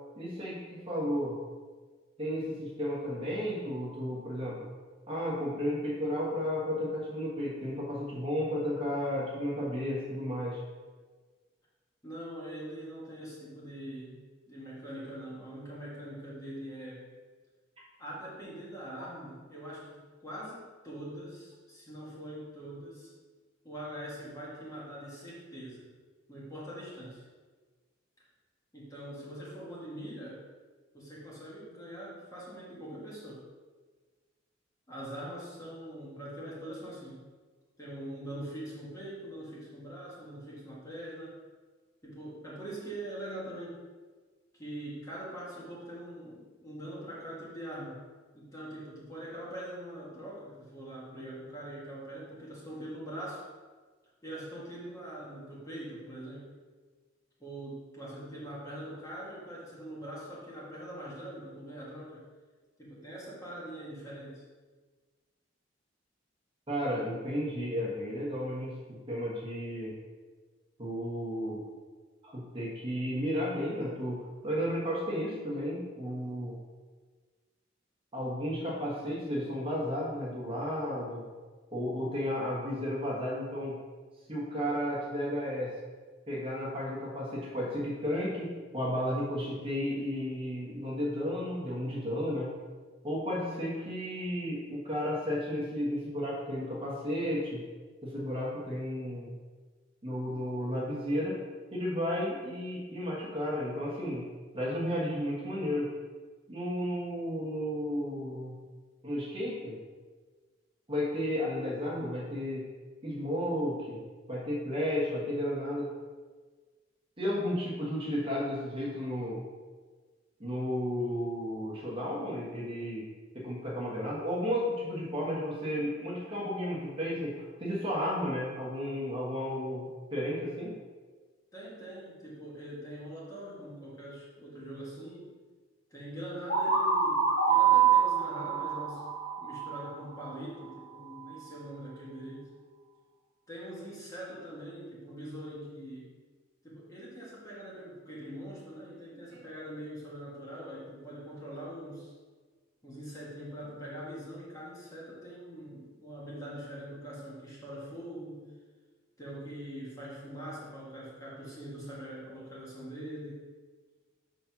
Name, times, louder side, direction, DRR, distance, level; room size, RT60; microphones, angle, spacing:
voice 1, 0.1-1.4 2.2-4.6 5.1-10.6 19.0-19.1 36.6-36.7 66.7-69.9 70.8-71.6 72.2-76.5 78.1-81.2 81.7-83.8 84.3-85.7 86.3-92.5 93.0-97.6 98.0-99.3 100.0-101.4 101.7-104.2 104.5-105.9 106.5-108.6 109.0-109.8 110.9-112.6 113.0-114.0 114.3-115.9 117.2-119.4 120.4-123.0 123.3-130.7 138.4-138.8 149.1-149.2, equal, 30° right, -5 dB, 1.3 m, -33 dB
voice 2, 12.0-17.1 18.0-23.1 23.6-25.9 26.3-27.3 28.7-30.4 30.9-33.5 34.9-37.2 37.8-41.4 42.0-43.8 44.5-48.0 48.3-53.5 54.2-56.5 57.4-62.2 62.8-64.4 131.5-135.3 135.9-139.1 139.4-142.5 143.5-146.1 146.6-152.1 152.8-158.5 159.2-163.5, right 1 dB, 20° left, -6 dB, 1.9 m, -43 dB
sound 1, 136.5-140.3, right 7 dB, 50° left, 1.8 m, -26 dB
5.2 x 4.3 x 5.9 m, 1.4 s
head